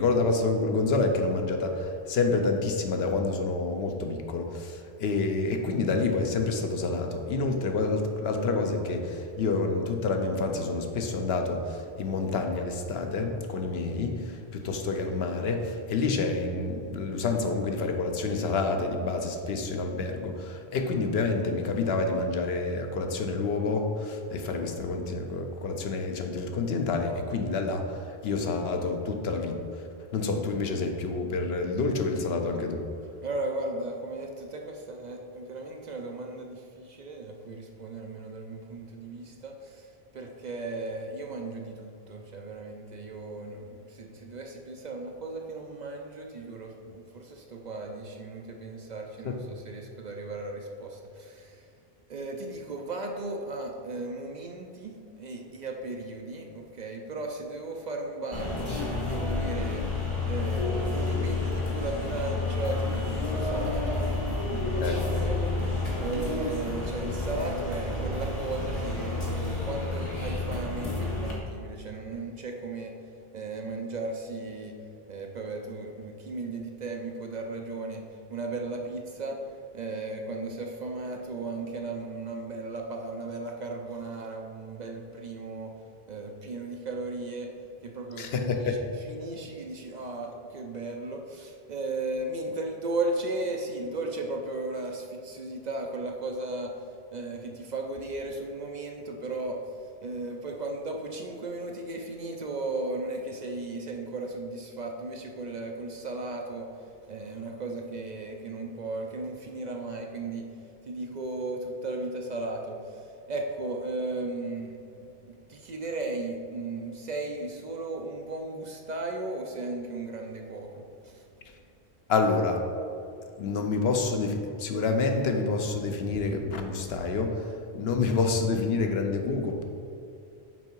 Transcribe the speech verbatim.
Ricordo la pasta col gorgonzola perché l'ho mangiata sempre tantissima da quando sono molto piccolo e, e quindi da lì poi è sempre stato salato. Inoltre l'altra cosa è che io in tutta la mia infanzia sono spesso andato in montagna l'estate con i miei piuttosto che al mare e lì c'è l'usanza comunque di fare colazioni salate di base spesso in albergo e quindi ovviamente mi capitava di mangiare a colazione l'uovo e fare questa colazione diciamo continentale e quindi da là io salato tutta la vita. Non so, tu invece sei più per il dolce o per il salato anche tu? Allora guarda, come hai detto te, questa è veramente una domanda difficile a cui rispondere almeno dal mio punto di vista, perché io mangio di tutto, cioè veramente io se, se dovessi pensare a una cosa che non mangio, ti giuro, forse sto qua dieci minuti a pensarci, non so se riesco ad arrivare alla risposta. Eh, ti dico, vado a eh, momenti e, e a periodi, ok? Però se devo fare un balance, Eh, momenti di pura bilancia, eh, cioè il salato è quella cosa che quando hai fame è cioè non c'è come eh, mangiarsi, eh, poi vabbè, tu, chi meglio di te mi può dar ragione, una bella pizza, eh, quando sei affamato anche una, una, bella, una bella carbonara, un bel primo eh, pieno di calorie che proprio finisci e dici ah che bello, eh, mentre il dolce, sì, il dolce è proprio una sfiziosità, quella cosa eh, che ti fa godere sul momento, però eh, poi quando dopo cinque minuti che hai finito non è che sei, sei ancora soddisfatto, invece col, col salato è una cosa che, che, non può, che non finirà mai, quindi ti dico tutta la vita salato. Ecco, ehm, ti chiederei, mh, sei solo un buon gustaio o sei anche un grande cuoco? Allora, non mi posso defin- sicuramente mi posso definire buon gustaio, non mi posso definire grande cuoco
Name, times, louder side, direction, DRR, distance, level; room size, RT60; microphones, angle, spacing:
voice 1, 0.0-28.0 28.2-29.6 30.1-32.8 49.2-49.3 64.8-65.0 88.2-88.8 122.1-122.6 123.4-127.5 127.7-129.6, left 3 dB, 80° left, 4 dB, 0.9 m, -28 dB
voice 2, 33.2-51.7 52.1-59.9 60.3-64.9 65.2-65.4 66.0-72.9 73.3-74.8 75.1-78.0 78.3-79.4 79.7-85.8 86.1-87.5 87.8-96.7 97.1-99.6 100.0-106.7 107.1-110.5 110.9-121.2, right 2 dB, 50° right, 2 dB, 0.6 m, -36 dB
sound 1, 58.3-71.3, left 2 dB, 30° left, 1.4 m, -30 dB
6.0 x 4.7 x 4.5 m, 2.5 s
omnidirectional pair, 1.1 m